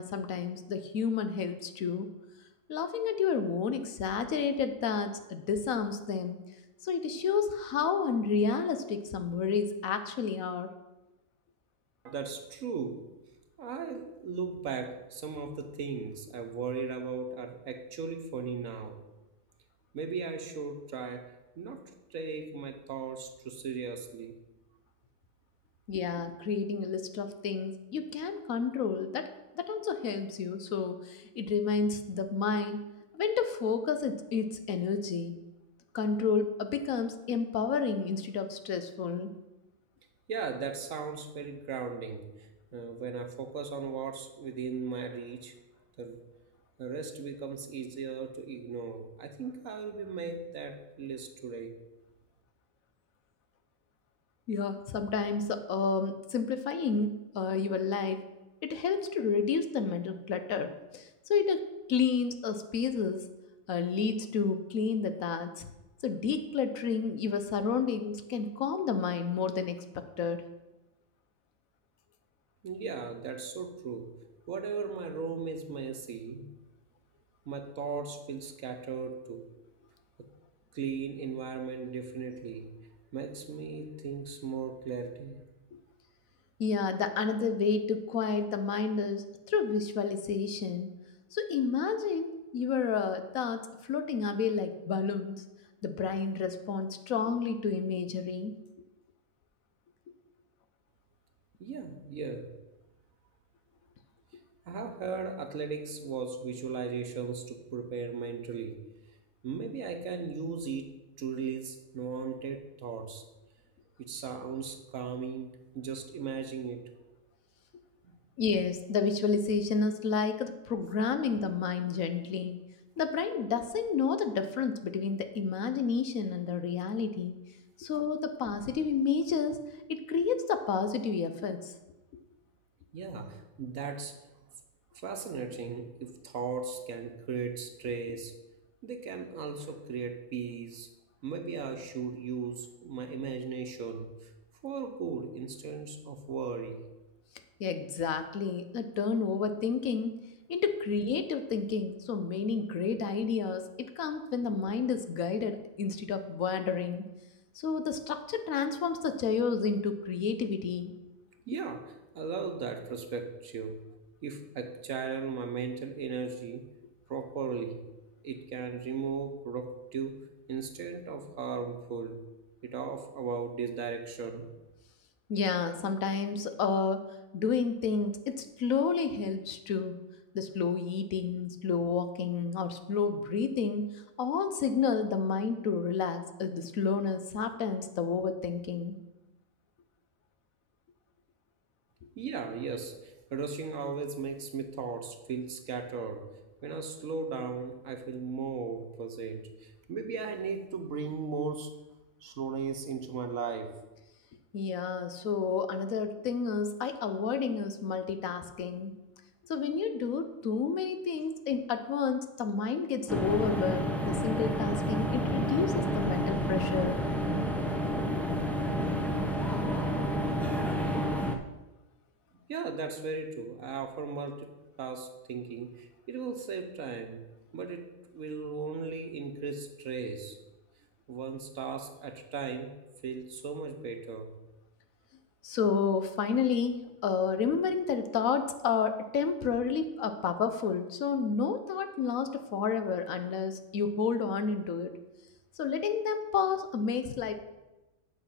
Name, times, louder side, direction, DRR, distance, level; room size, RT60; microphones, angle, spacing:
voice 1, 0.0-2.1 2.7-6.4 6.8-10.7 25.9-29.3 29.5-32.8 33.1-35.4 35.9-39.3 54.5-58.2 58.6-63.3 63.7-65.7 66.0-70.4 85.7-85.8 86.6-90.9 91.3-95.4 95.8-98.5 118.4-122.6 123.0-127.4 127.8-129.6 129.9-131.7 132.1-132.2 147.6-150.1 150.5-157.1 157.6-160.9 175.3-177.0 177.3-180.0 180.3-189.0 192.0-192.1 204.5-208.9 209.4-217.0 235.4-244.9 245.6-247.3, left 5 dB, 90° left, 10 dB, 1.2 m, -31 dB
voice 2, 12.0-13.0 13.6-19.0 19.9-21.3 21.6-21.8 22.1-24.4 40.3-45.5 46.0-46.2 46.8-51.8 72.6-74.1 74.5-76.4 77.5-79.5 80.2-80.3 80.7-82.7 83.1-85.4 101.6-102.5 104.7-108.8 109.4-110.9 111.2-113.2 114.0-116.9 118.0-118.1 132.9-134.1 135.0-138.3 138.8-140.9 141.2-144.3 144.6-146.8 161.5-163.8 164.2-166.7 167.1-167.8 168.2-170.2 170.5-172.2 172.6-174.5 192.2-196.3 196.6-201.7 202.2-203.8 222.5-224.5 224.8-227.2 227.5-230.4 231.1-232.7 233.0-234.3, right 5 dB, 85° right, 6 dB, 1.4 m, -37 dB
sound 1, 213.1-221.3, equal, ahead, 0.5 m, -30 dB
8.2 x 6.2 x 5.7 m, 1.0 s
omnidirectional pair, 1.4 m